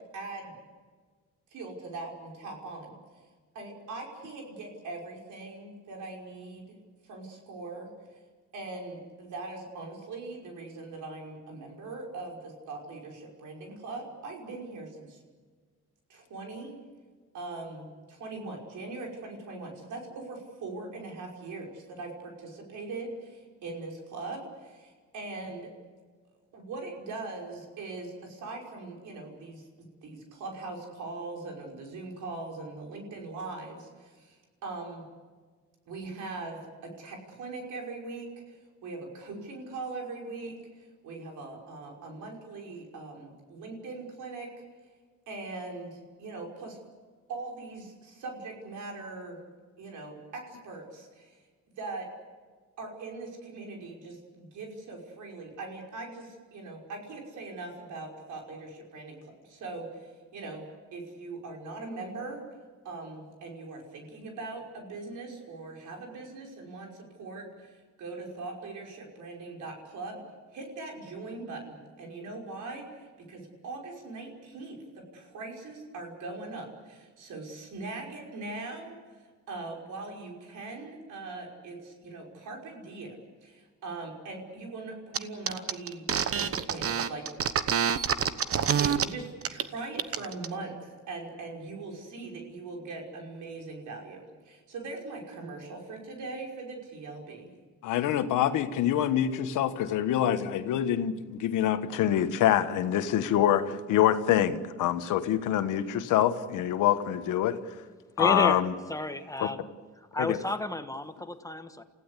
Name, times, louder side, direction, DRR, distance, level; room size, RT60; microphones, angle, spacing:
voice 1, 0.1-0.6 1.5-2.9 3.5-6.8 7.0-7.9 8.5-15.2 16.1-16.8 17.3-25.7 26.5-35.0 35.9-44.5 45.3-46.8 47.3-49.4 49.8-51.4 51.7-52.1 52.8-60.6 60.9-62.4 62.8-70.2 70.5-79.0 79.5-86.1 86.3-87.3 88.8-97.5, right 3 dB, 75° right, 1 dB, 5.7 m, -41 dB
sound 1, 85.1-85.2 85.5-89.0 89.4-89.6 90.0-90.5, right 8 dB, 50° right, 1.1 m, -27 dB
voice 2, 97.8-107.6 108.2-108.7 109.4-109.5 110.2-110.4, left 11 dB, 90° left, 10 dB, 1.4 m, -25 dB
voice 3, 108.2-109.6 110.1-111.8, left 2 dB, 10° left, 8 dB, 1.4 m, -31 dB
29.0 x 16.0 x 8.3 m, 1.5 s
cardioid pair, 90°, 30 cm